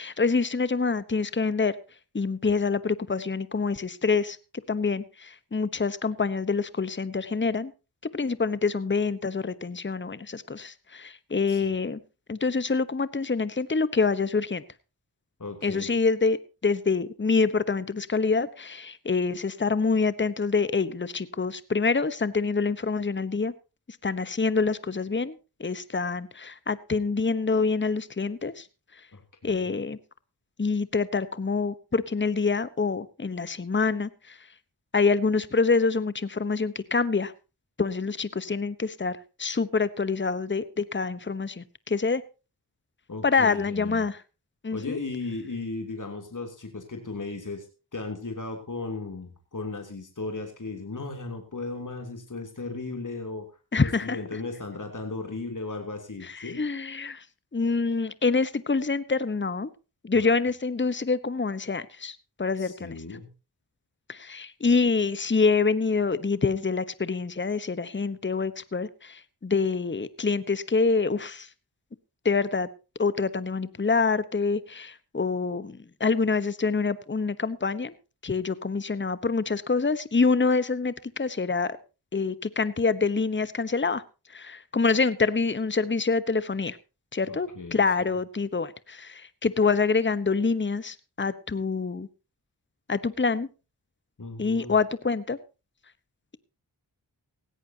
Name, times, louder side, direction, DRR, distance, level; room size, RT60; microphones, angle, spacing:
voice 1, 0.0-1.8 2.1-4.4 4.7-7.7 8.1-12.0 12.3-14.6 15.6-16.4 16.6-23.5 24.0-28.7 29.4-30.0 30.6-34.4 34.9-37.3 37.8-42.2 43.2-44.2 44.6-45.0 53.7-54.4 56.2-57.2 57.5-59.7 60.0-62.9 64.1-71.5 72.2-72.7 73.0-77.9 78.2-81.8 82.1-84.0 84.3-86.8 87.1-92.1 92.9-93.5 94.4-95.4, left 4 dB, 30° left, 15 dB, 1.1 m, -26 dB
voice 2, 15.4-15.9 29.1-29.7 43.1-44.0 44.7-47.7 47.9-53.5 53.8-56.6 60.1-60.2 62.6-63.3 87.3-87.8 94.2-94.7, left 3 dB, 50° left, 4 dB, 3.3 m, -36 dB
17.5 x 16.0 x 2.9 m, 0.31 s
cardioid pair, 45°, 41 cm